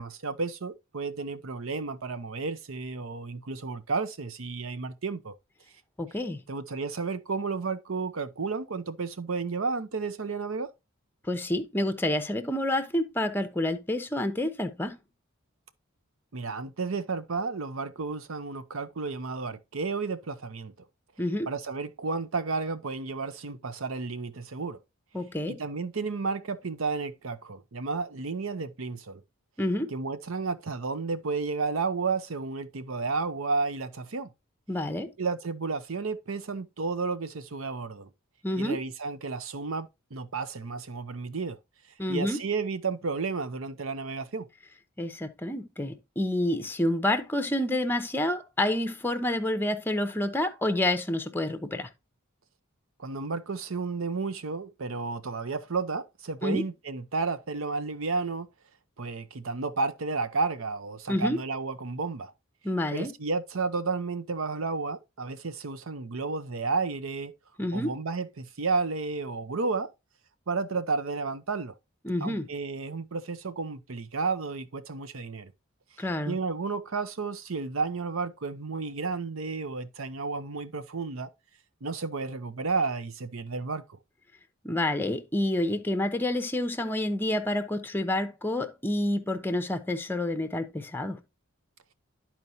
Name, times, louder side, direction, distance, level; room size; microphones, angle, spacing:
voice 1, 0.0-5.4 6.5-10.7 16.3-20.7 21.5-24.8 25.5-29.2 29.9-34.3 35.2-38.1 38.6-41.6 42.1-44.5 53.0-58.5 59.0-62.3 62.9-67.3 67.7-69.9 70.5-71.7 72.2-75.5 76.3-81.3 81.8-83.8, right 4 dB, 65° right, 0.8 m, -32 dB
voice 2, 6.0-6.4 11.3-15.0 21.2-21.5 25.1-25.6 29.6-29.9 34.7-35.1 38.4-38.8 42.0-42.4 45.0-51.9 56.4-56.6 61.1-61.4 62.6-63.1 67.6-67.9 72.0-72.5 76.0-76.4 84.6-91.2, left 1 dB, 10° left, 0.8 m, -28 dB
12.0 x 4.4 x 2.8 m
head